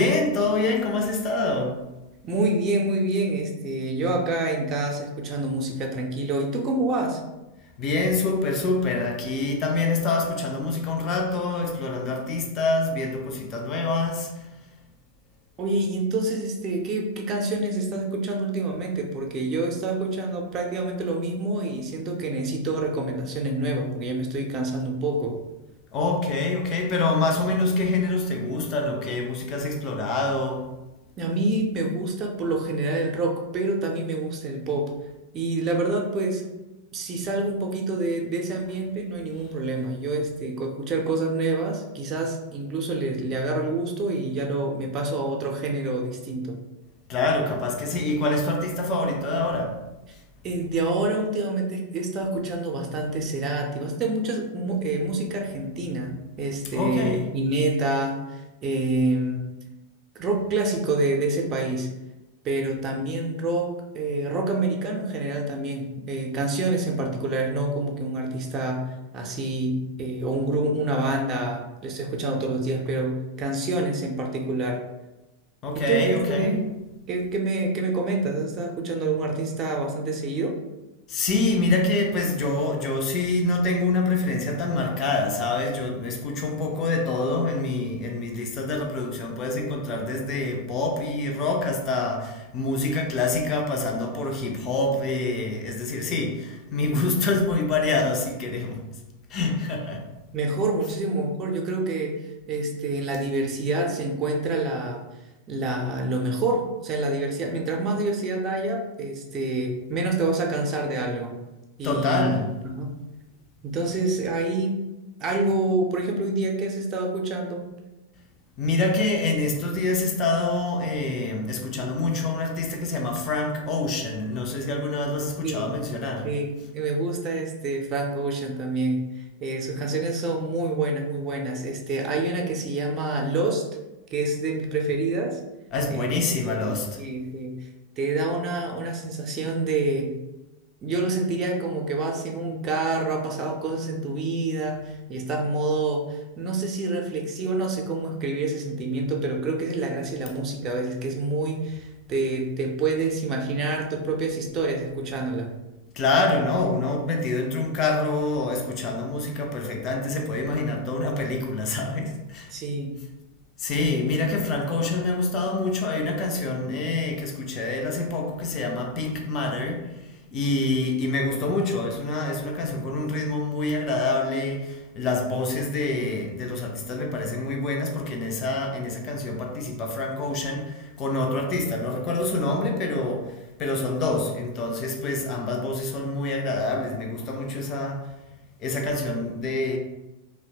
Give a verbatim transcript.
Bien, todo bien, ¿cómo has estado? Muy bien, muy bien. Este, yo acá en casa escuchando música tranquilo. ¿Y tú cómo vas? Bien, súper, súper. Aquí también estaba escuchando música un rato, explorando artistas, viendo cositas nuevas. Oye, y entonces, este, ¿qué, qué canciones estás escuchando últimamente? Porque yo estaba escuchando prácticamente lo mismo y siento que necesito recomendaciones nuevas porque ya me estoy cansando un poco. Ok, ok, pero más o menos qué géneros te gustan o qué música has explorado. A mí me gusta por lo general el rock, pero también me gusta el pop. Y la verdad, pues, si salgo un poquito de, de ese ambiente, no hay ningún problema. Yo, este, con escuchar cosas nuevas, quizás incluso le, le agarro el gusto y ya lo, me paso a otro género distinto. Claro, capaz que sí. ¿Y cuál es tu artista favorito de ahora? Eh, de ahora, últimamente, he estado escuchando bastante Cerati, bastante mucha mu- eh, música argentina, Ok. este, Ineta, rock clásico de, de ese país, pero también rock, eh, rock americano en general también, eh, canciones en particular, no como que un artista así eh, o un grupo, una banda, lo estoy escuchando todos los días, pero canciones en particular. Ok, ¿Y tú ok. qué, qué, qué me, qué me comentas? ¿Estás escuchando algún artista bastante seguido? Sí, mira que pues yo, yo sí no tengo una preferencia tan marcada, ¿sabes? Yo escucho un poco de todo en mi, en mis listas de reproducción puedes encontrar desde pop y rock hasta música clásica pasando por hip hop, eh, es decir, sí, mi gusto es muy variado si queremos. Mejor, muchísimo mejor. Yo creo que este, en la diversidad se encuentra la, la, lo mejor. O sea, en la diversidad, mientras más diversidad haya, este, menos te vas a cansar de algo. Total. Y ajá. Entonces, hay algo, por ejemplo, hoy día que has estado escuchando. Mira que en estos días he estado eh, escuchando mucho a un artista que se llama Frank Ocean, no sé si alguna vez lo has escuchado Sí, mencionar. sí, me gusta este Frank Ocean también. Eh, sus canciones son muy buenas, muy buenas. Este, hay una que se llama Lost, que es de mis preferidas. Ah, es Eh, buenísima Lost. sí, sí. Te da una, una sensación de... Yo lo sentiría como que vas en un carro, ha pasado cosas en tu vida y estás en modo, no sé si reflexivo, no sé cómo escribir ese sentimiento, pero creo que esa es la gracia de la música a veces, que es muy... Te, te puedes imaginar tus propias historias escuchándola. Claro, ¿no? Uno metido entre un carro escuchando música perfectamente se puede imaginar toda una película, ¿sabes? Sí. Sí, mira que Frank Ocean me ha gustado mucho. Hay una canción eh, que escuché de él hace poco que se llama Pink Matter y, y me gustó mucho. Es una, es una canción con un ritmo muy agradable. Las voces de, de los artistas me parecen muy buenas porque en esa, en esa canción participa Frank Ocean con otro artista. No recuerdo su nombre, pero, pero son dos. Entonces, pues ambas voces son muy agradables. Me gusta mucho esa, esa canción de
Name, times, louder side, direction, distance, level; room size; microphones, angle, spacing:
voice 1, 0.0-1.8 7.8-14.3 25.9-30.7 47.1-49.8 56.7-57.3 75.6-76.6 81.1-98.8 99.3-100.0 111.8-112.5 118.6-126.3 135.7-137.0 155.9-162.5 163.6-169.9 170.3-188.1 188.6-189.8, left 2 dB, 30° left, 0.4 m, -26 dB
voice 2, 2.2-7.2 15.6-25.4 31.2-34.9 35.3-36.4 36.9-46.6 50.4-59.4 60.1-61.9 62.4-74.8 75.7-76.6 77.1-80.5 100.3-102.2 102.5-105.0 105.5-111.3 111.8-112.4 112.7-112.9 113.6-114.8 115.2-117.6 125.4-125.8 126.2-129.0 129.4-133.6 134.1-135.4 135.9-136.7 137.0-137.6 138.0-140.2 140.8-155.5 162.5-162.9, right 2 dB, 30° right, 0.4 m, -27 dB
2.7 x 2.1 x 2.8 m
figure-of-eight pair, 90°, 0 cm